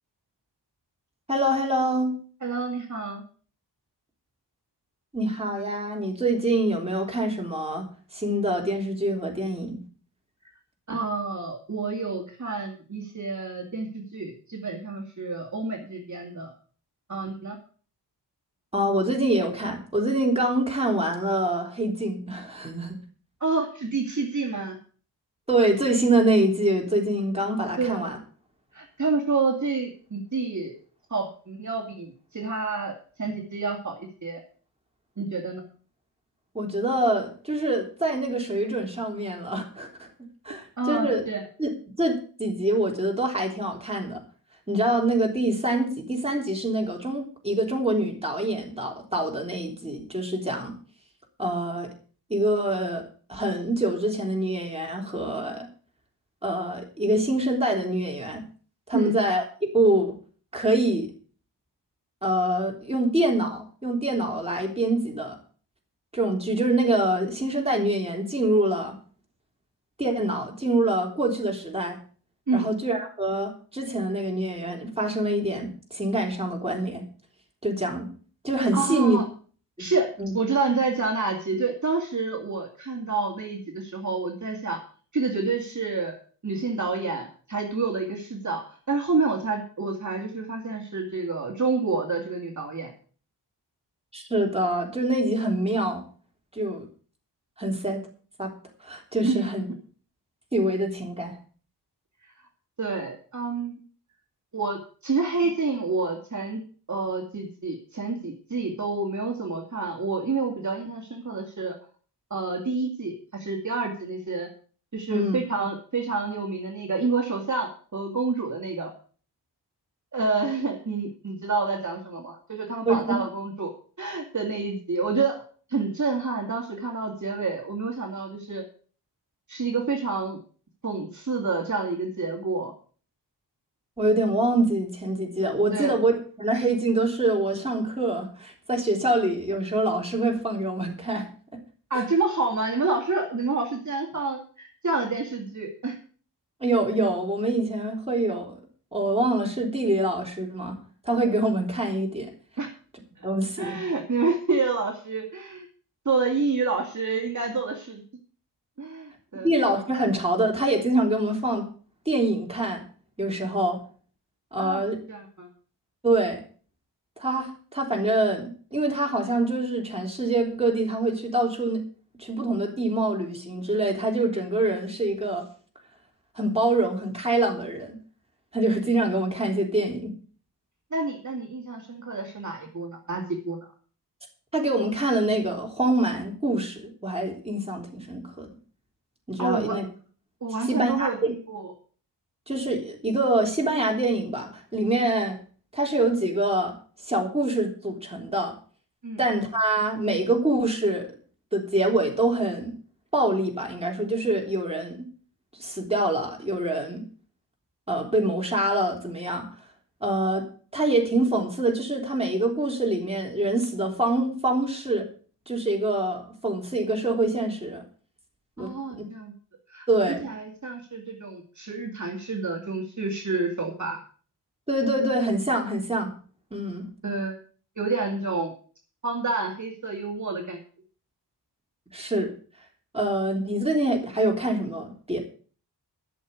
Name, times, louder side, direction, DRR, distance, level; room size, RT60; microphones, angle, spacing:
voice 1, 1.3-2.1 5.1-7.9 8.1-9.8 18.7-23.0 25.5-28.2 36.6-39.9 40.4-41.2 41.6-41.7 42.0-44.2 44.7-50.7 51.4-51.9 52.3-53.0 53.3-55.7 56.4-58.4 58.9-59.5 59.7-60.2 60.5-61.1 62.2-65.4 66.1-69.0 70.0-72.0 72.5-77.0 77.6-78.1 78.4-79.2 79.8-79.9 80.2-80.3 94.1-96.0 96.5-96.9 97.6-98.0 98.4-98.5 98.8-99.7 100.5-101.4 115.1-115.4 122.9-123.0 134.0-141.3 146.6-148.6 148.9-150.8 151.1-152.3 153.2-153.8 159.4-161.7 162.1-162.8 163.2-163.8 164.5-165.0 166.0-166.4 167.2-171.8 172.2-175.5 176.4-178.0 178.5-180.1 184.5-188.5 189.3-189.8 190.7-191.3 192.5-195.4 195.7-196.7 197.0-198.5 199.2-201.1 201.5-202.7 203.1-205.0 205.6-207.0 207.9-209.5 210.0-210.4 210.7-215.1 215.5-217.8 218.6-219.0 219.9-220.3 224.7-226.1 226.5-226.8 231.9-232.3 232.9-235.2, right 1 dB, 15° right, 1 dB, 3.4 m, -25 dB
voice 2, 2.4-3.2 10.9-16.5 17.1-17.6 23.4-24.8 27.8-28.1 28.7-30.7 31.1-32.9 33.2-34.4 35.2-35.6 40.8-41.4 58.9-59.1 72.5-72.7 78.7-79.2 79.8-80.1 80.3-84.8 85.1-86.1 86.4-92.9 99.2-99.5 102.8-103.8 104.5-106.6 106.9-111.8 112.3-114.5 114.9-118.9 120.1-123.7 124.0-125.4 125.7-128.6 129.5-130.4 130.8-132.7 135.7-135.9 141.9-146.0 152.6-152.7 153.2-153.3 153.6-155.7 156.0-158.0 158.8-159.5 164.6-164.8 165.1-165.5 180.9-183.7 189.4-189.8 190.4-191.7 199.0-199.2 218.6-219.3 219.7-219.8 220.2-224.0 227.0-227.3 227.8-228.5 229.0-230.6, right 4 dB, 45° right, 0 dB, 2.4 m, -28 dB
13.5 x 6.6 x 8.3 m, 0.41 s
wide cardioid pair, 115°, 42 cm